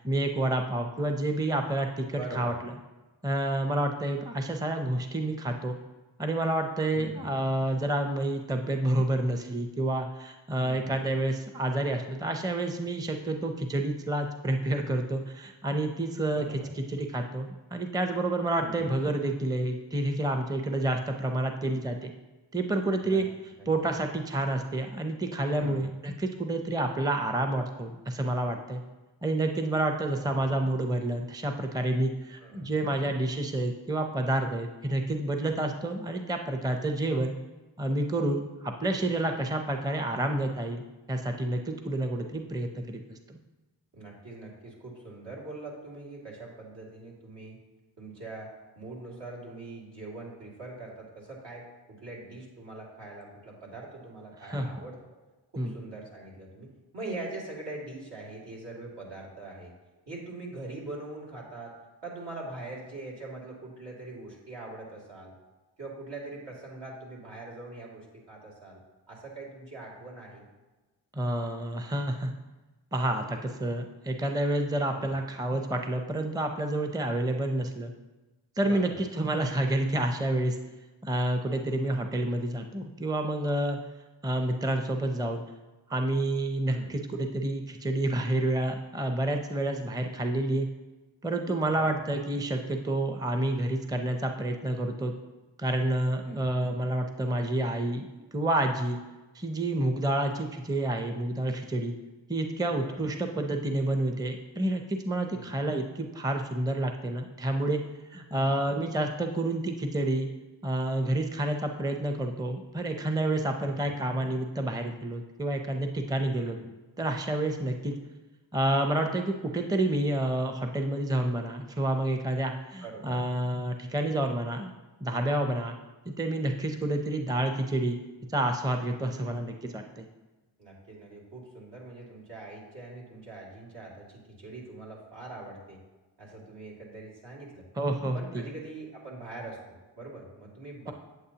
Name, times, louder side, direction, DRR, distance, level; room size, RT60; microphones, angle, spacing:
voice 1, 0.0-2.5 3.2-5.8 6.2-22.1 22.5-23.3 23.7-28.8 29.2-37.3 37.8-40.8 41.1-43.4 54.4-54.7 55.6-55.8 71.1-72.3 72.9-77.9 78.6-80.6 81.0-83.8 84.2-85.4 85.9-90.7 91.2-95.1 95.6-98.0 98.3-99.0 99.3-101.9 102.3-107.8 108.1-110.3 110.6-116.6 117.0-117.9 118.5-124.7 125.0-125.7 126.1-128.0 128.3-130.1 137.8-138.4, right 1 dB, 10° right, 5 dB, 0.6 m, -29 dB
voice 2, 2.1-2.6 6.9-7.3 10.5-11.0 16.3-16.7 18.6-18.9 23.0-23.2 23.6-23.7 25.5-25.9 30.2-30.5 32.4-32.7 43.9-47.6 48.0-55.0 55.5-56.7 56.9-59.7 60.1-61.8 62.0-65.3 65.8-68.8 69.1-70.5 74.9-75.2 78.6-78.9 86.7-86.9 91.7-92.1 96.2-96.5 102.7-103.2 105.3-105.7 108.3-108.6 113.6-114.0 116.3-116.7 122.8-123.2 129.1-129.5 130.6-135.8 136.2-137.6 138.1-139.6 140.0-140.9, right 2 dB, 70° right, -5 dB, 2.6 m, -43 dB
8.3 x 7.9 x 2.9 m, 1.2 s
cardioid pair, 50°, 44 cm